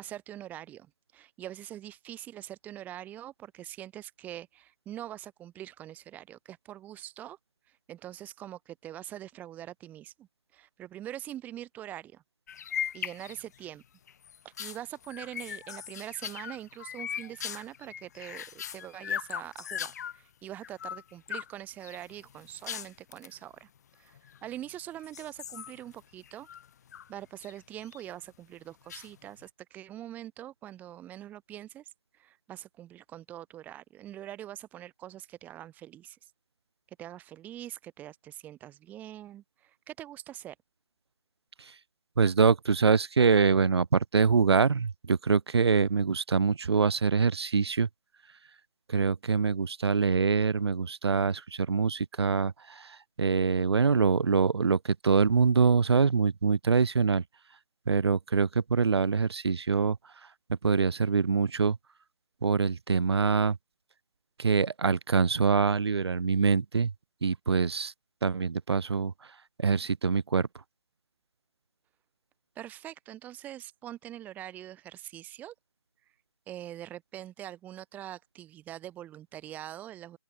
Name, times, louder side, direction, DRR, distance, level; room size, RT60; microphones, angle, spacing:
voice 1, 0.0-7.4 7.7-12.2 12.9-13.8 14.4-23.7 24.0-26.5 27.1-36.3 37.0-40.6 72.5-75.5 76.5-80.2, right 12 dB, 10° right, 2.6 m, -43 dB
sound 1, 12.5-13.7 14.1-20.2 20.6-21.5 21.8-23.3 24.1-24.7 25.0-27.1 27.4-28.0 28.9-29.4, left 9 dB, 35° left, 1.2 m, -39 dB
voice 2, 42.2-47.9 48.9-51.4 51.7-52.5 53.2-54.8 55.0-57.2 57.9-60.0 60.6-61.8 62.4-63.6 64.4-66.9 67.2-67.9 68.2-69.1 69.6-70.5, right 5 dB, 65° right, 0.7 m, -24 dB
open air
figure-of-eight pair, 150°, 15 cm